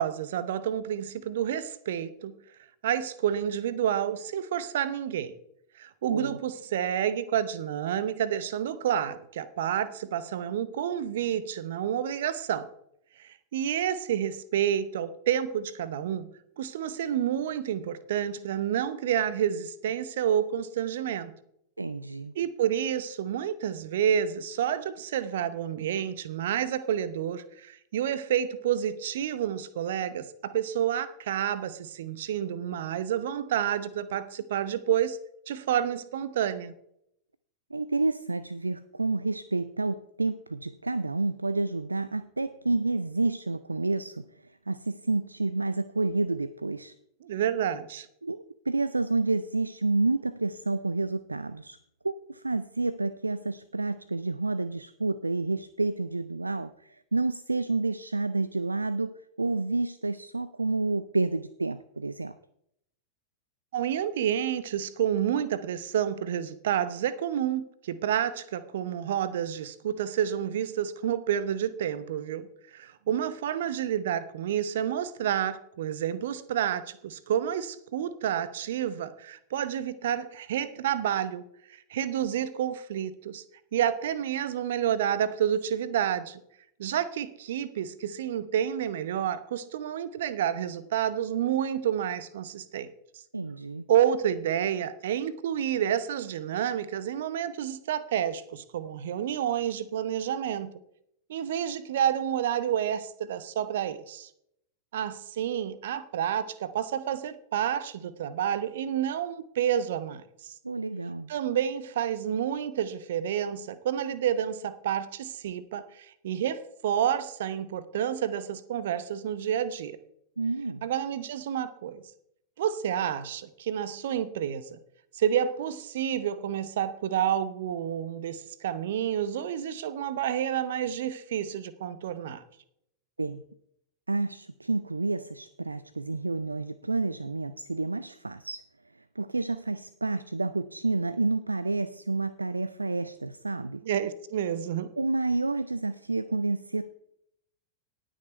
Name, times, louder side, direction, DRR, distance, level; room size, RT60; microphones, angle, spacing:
voice 1, 0.0-2.3 2.8-5.3 5.8-12.7 13.2-16.3 16.6-21.4 22.4-35.2 35.5-36.7 47.2-48.1 63.7-72.5 72.7-81.4 81.7-83.4 83.7-86.4 86.8-92.9 93.9-100.7 101.3-104.3 104.9-110.5 111.3-120.0 120.8-122.0 122.6-124.8 125.1-132.4 143.8-144.9, right 9 dB, 60° right, 15 dB, 0.9 m, -29 dB
voice 2, 21.8-22.3 37.7-46.9 48.2-51.8 52.0-62.4 93.3-93.8 110.6-111.3 120.4-120.9 133.2-133.4 134.1-138.6 139.2-143.8 145.0-146.9, right 3 dB, 80° right, 15 dB, 0.4 m, -29 dB
18.5 x 6.5 x 4.5 m, 0.74 s
figure-of-eight pair, 90°, 0 cm